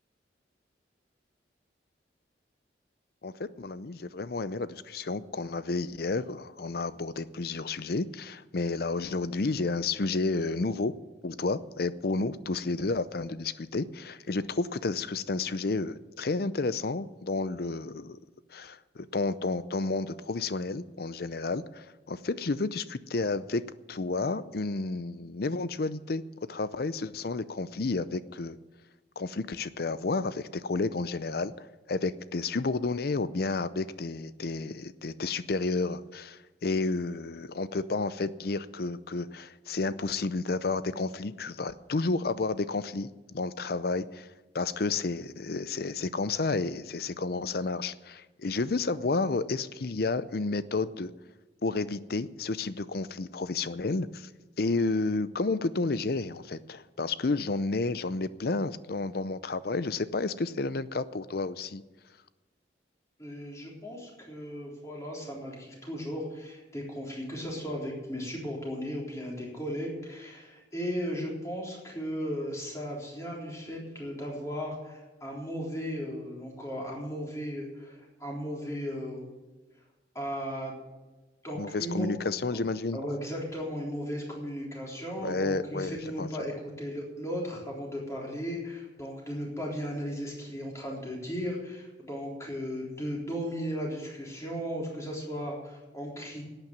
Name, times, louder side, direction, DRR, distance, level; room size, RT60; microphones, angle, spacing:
voice 1, 3.2-10.9 11.2-18.2 18.5-23.6 23.9-26.2 26.5-28.6 29.2-51.1 51.6-54.3 54.6-61.8 81.6-83.0 85.2-86.3, left 3 dB, 55° left, 15 dB, 0.6 m, -31 dB
voice 2, 63.2-79.2 80.1-80.7 81.4-82.1 82.9-86.5 86.8-96.4, equal, 15° left, -3 dB, 3.7 m, -36 dB
11.5 x 9.0 x 9.4 m, 1.1 s
head